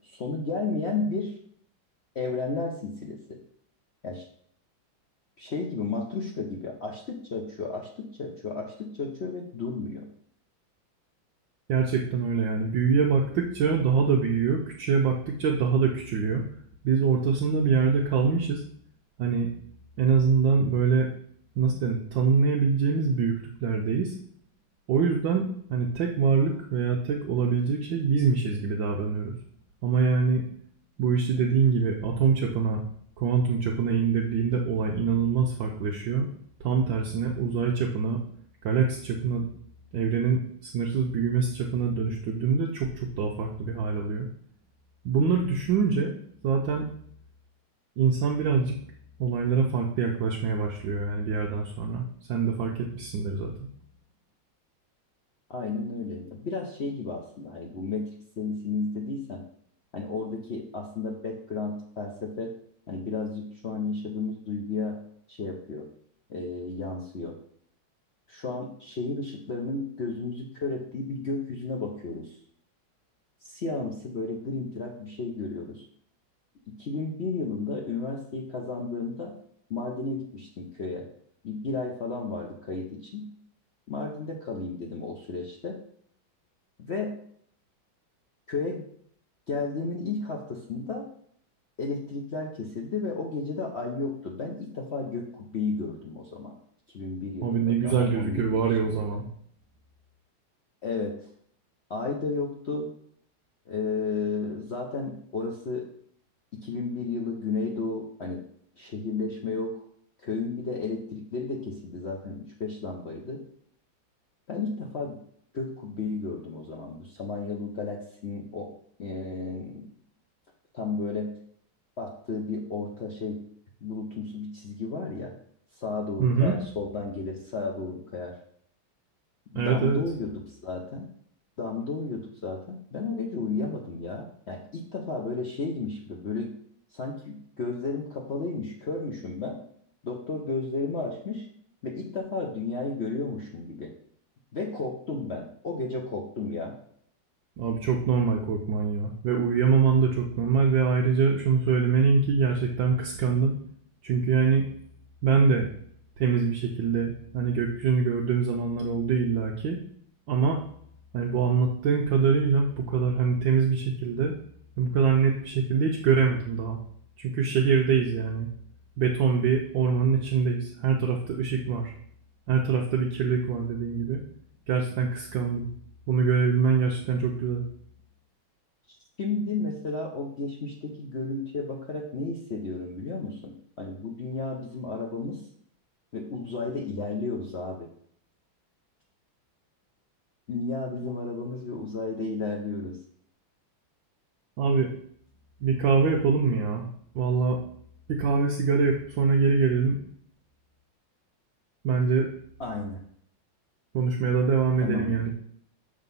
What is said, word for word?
sonu gelmeyen bir evrenler silsilesi. Yani şey gibi, matruşka gibi açtıkça açıyor, açtıkça açıyor, açtıkça açıyor ve durmuyor. Gerçekten öyle yani. Büyüye baktıkça daha da büyüyor, küçüğe baktıkça daha da küçülüyor. Biz ortasında bir yerde kalmışız. Hani en azından böyle nasıl denir, tanımlayabileceğimiz büyüklüklerdeyiz. O yüzden hani tek varlık veya tek olabilecek şey bizmişiz gibi davranıyoruz. Ama yani bu işi dediğin gibi atom çapına, kuantum çapına indirdiğinde olay inanılmaz farklılaşıyor. Tam tersine uzay çapına, galaksi çapına, evrenin sınırsız büyümesi çapına dönüştürdüğünde çok çok daha farklı bir hal alıyor. Bunları düşününce zaten insan birazcık olaylara farklı yaklaşmaya başlıyor yani bir yerden sonra. Sen de fark etmişsindir zaten. Aynen öyle. Biraz şey gibi aslında, hani bu Matrix serisini izlediysen, hani oradaki aslında background felsefe hani birazcık şu an yaşadığımız duyguya şey yapıyor, e, yansıyor. Şu an şehir ışıklarının gözümüzü kör ettiği bir gökyüzüne bakıyoruz. Siyahımsı böyle green track bir şey görüyoruz. iki bin bir yılında üniversiteyi kazandığımda Mardin'e gitmiştim, köye. Bir, bir ay falan vardı kayıt için. Mardin'de kalayım dedim o süreçte. Ve köye geldiğimin ilk haftasında elektrikler kesildi ve o gece de ay yoktu. Ben ilk defa gök kubbeyi gördüm o zaman. iki bin bir Abi ne yılında. güzel Daha gözükür var ya o zaman. Evet. Ay da yoktu. Ee, zaten orası iki bin bir yılı Güneydoğu, hani şehirleşme yok. Köyün bir de elektrikleri de kesildi, zaten üç beş lambaydı. Ben ilk defa gök kubbeyi gördüm o zaman. Bu Samanyolu galaksisinin o eee, tam böyle baktığı bir orta şey, bulutumsu bir çizgi var ya. Sağa Hı doğru kayar, hı. soldan gelir, sağa doğru kayar. Evet Damda evet. uyuyorduk zaten. Damda uyuyorduk zaten. Ben o gece uyuyamadım ya. Yani ilk defa böyle şeymiş gibi, böyle sanki gözlerim kapalıymış, körmüşüm ben. Doktor gözlerimi açmış ve ilk defa dünyayı görüyormuşum gibi. Ve korktum ben. O gece korktum ya. Abi çok normal korkman ya. Ve uyuyamaman da çok normal ve ayrıca şunu söylemeliyim ki gerçekten kıskandım. Çünkü yani ben de temiz bir şekilde hani gökyüzünü gördüğüm zamanlar oldu illaki. Ama hani bu anlattığın kadarıyla bu kadar hani temiz bir şekilde ve bu kadar net bir şekilde hiç göremedim daha. Çünkü şehirdeyiz yani. Beton bir ormanın içindeyiz. Her tarafta ışık var. Her tarafta bir kirlilik var dediğin gibi. Gerçekten kıskandım. Bunu görebilmen gerçekten çok güzel. Şimdi mesela o geçmişteki görüntüye bakarak ne hissediyorum biliyor musun? Hani bu dünya bizim arabamız ve uzayda ilerliyoruz abi. Dünya bizim arabamız ve uzayda ilerliyoruz. Abi bir kahve yapalım mı ya? Valla bir kahve sigara yapıp sonra geri gelelim. Bence Aynen. konuşmaya da devam edelim Tamam. yani.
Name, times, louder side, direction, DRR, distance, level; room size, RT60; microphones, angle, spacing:
voice 1, 0.0-1.3 2.1-3.4 4.0-4.3 5.4-10.0 55.5-58.1 58.4-59.4 59.9-62.5 62.9-65.0 65.3-65.9 66.3-67.3 68.3-72.3 73.4-75.8 76.8-79.3 79.7-81.1 81.4-83.2 83.9-85.8 86.8-87.1 88.5-88.9 89.5-91.1 91.8-96.5 96.9-99.2 100.8-101.1 101.9-102.9 103.7-105.9 106.6-108.4 108.8-109.8 110.2-113.4 114.5-115.2 115.5-118.7 119.0-119.9 120.7-121.3 122.0-123.4 123.8-125.3 125.7-128.3 129.5-131.1 131.6-136.5 136.9-139.6 140.0-141.5 141.8-143.9 144.5-146.7 179.2-185.4 186.1-187.9 190.5-193.0 202.6-203.0 204.8-205.2, left 3 dB, 65° left, 0 dB, 0.6 m, -33 dB
voice 2, 11.7-16.4 16.8-18.6 19.2-19.5 20.0-21.1 21.6-23.3 23.6-24.2 24.9-29.3 29.8-30.4 31.0-32.8 33.2-36.3 36.6-38.2 38.6-39.5 39.9-44.3 45.0-46.1 46.4-46.9 48.0-48.8 49.2-53.5 97.4-99.2 126.2-126.5 129.5-130.0 147.6-153.5 154.0-154.7 155.2-155.7 156.2-159.8 160.3-160.6 161.1-164.3 164.8-166.8 167.2-168.5 169.0-171.9 172.5-174.2 174.7-175.7 176.1-177.6 194.6-194.9 195.6-197.6 198.1-200.0 201.8-202.3 203.9-205.3, right 5 dB, 70° right, 0 dB, 1.4 m, -24 dB
6.7 x 3.9 x 5.3 m, 0.63 s
omnidirectional pair, 2.2 m